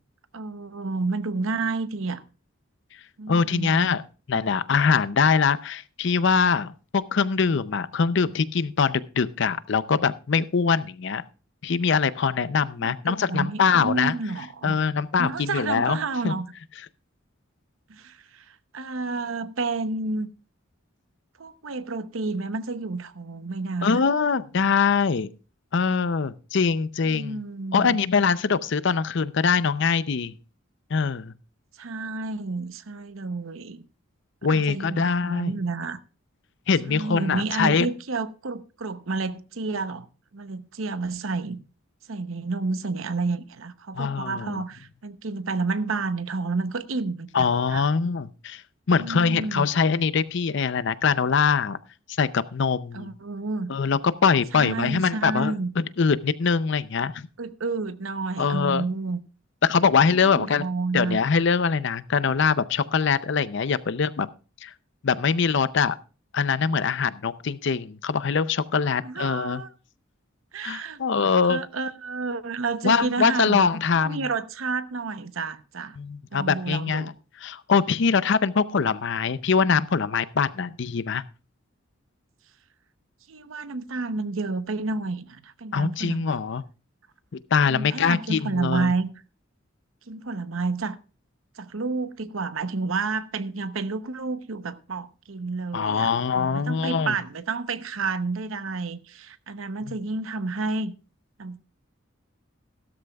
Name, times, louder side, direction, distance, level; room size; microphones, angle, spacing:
voice 1, 0.3-2.2 3.2-4.0 4.3-4.4 12.8-14.8 15.2-16.5 17.9-18.4 18.7-20.3 21.4-24.0 27.0-28.0 31.8-33.8 34.5-36.0 36.9-40.1 40.3-41.6 42.1-47.9 48.9-49.7 52.9-53.7 54.5-55.7 57.4-59.2 60.2-61.2 68.9-69.7 70.5-73.7 73.9-76.0 76.3-77.1 83.3-86.3 87.7-89.1 90.1-91.0 91.6-100.9 101.4-101.6, right 3 dB, 75° right, 0.8 m, -30 dB
voice 2, 3.3-4.0 4.3-11.2 11.6-14.2 14.6-16.0 16.2-16.3 23.8-25.3 25.7-27.4 27.7-30.3 30.9-31.3 34.4-35.5 36.7-37.9 43.9-44.6 47.3-48.6 48.9-51.8 52.2-53.1 53.7-57.3 58.4-58.9 59.6-60.6 60.9-64.3 64.6-64.7 65.0-66.0 66.3-69.6 70.6-71.6 72.8-74.3 76.0-77.1 77.4-81.2 85.7-86.6 87.5-88.9 95.7-97.2 99.9-100.0, left 5 dB, 60° left, 0.5 m, -23 dB
15.5 x 13.0 x 2.3 m
head